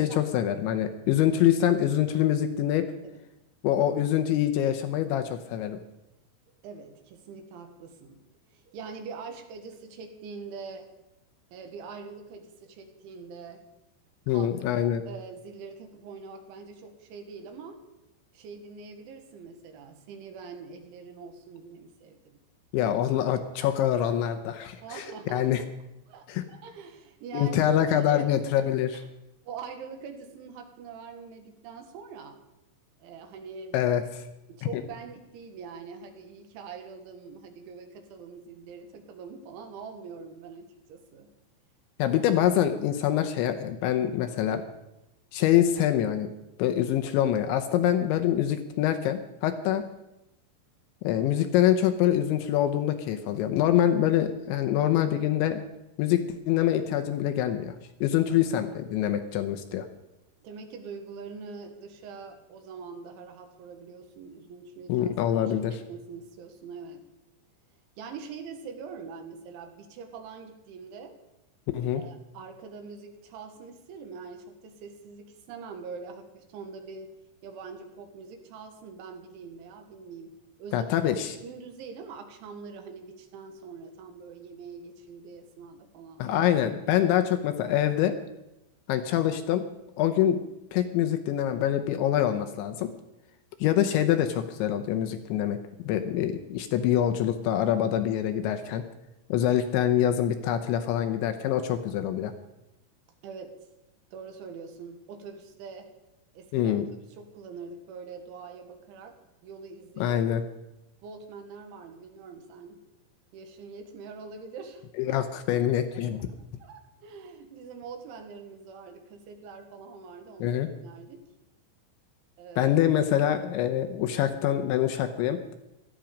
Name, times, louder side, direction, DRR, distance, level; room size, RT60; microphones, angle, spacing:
voice 1, 0.0-2.9 3.6-5.8 14.3-15.0 22.7-25.0 25.3-25.6 26.3-26.4 27.3-29.0 33.7-34.0 34.7-34.8 42.0-44.6 45.3-46.3 46.6-49.9 51.0-55.6 56.0-59.9 64.9-65.7 71.7-72.0 80.7-81.3 86.2-88.1 88.9-89.6 90.0-90.4 90.7-92.9 93.6-98.8 99.3-102.3 106.5-106.9 110.0-110.4 115.0-116.3 120.4-120.7 122.6-125.4, left 11 dB, 80° left, 7 dB, 2.9 m, -25 dB
voice 2, 6.5-8.2 8.5-10.9 11.5-13.6 14.3-14.6 15.1-17.8 18.3-22.4 24.8-25.7 26.1-28.3 28.9-29.0 29.5-32.4 33.0-33.8 34.5-41.3 60.4-67.0 68.0-71.2 71.9-77.1 77.4-86.3 103.2-103.6 104.1-105.9 106.3-106.8 107.1-109.1 109.4-110.2 111.0-112.8 113.3-115.2 116.6-121.2 122.4-122.8, right 5 dB, 75° right, 5 dB, 3.8 m, -43 dB
16.5 x 14.0 x 5.1 m, 0.90 s
omnidirectional pair, 5.7 m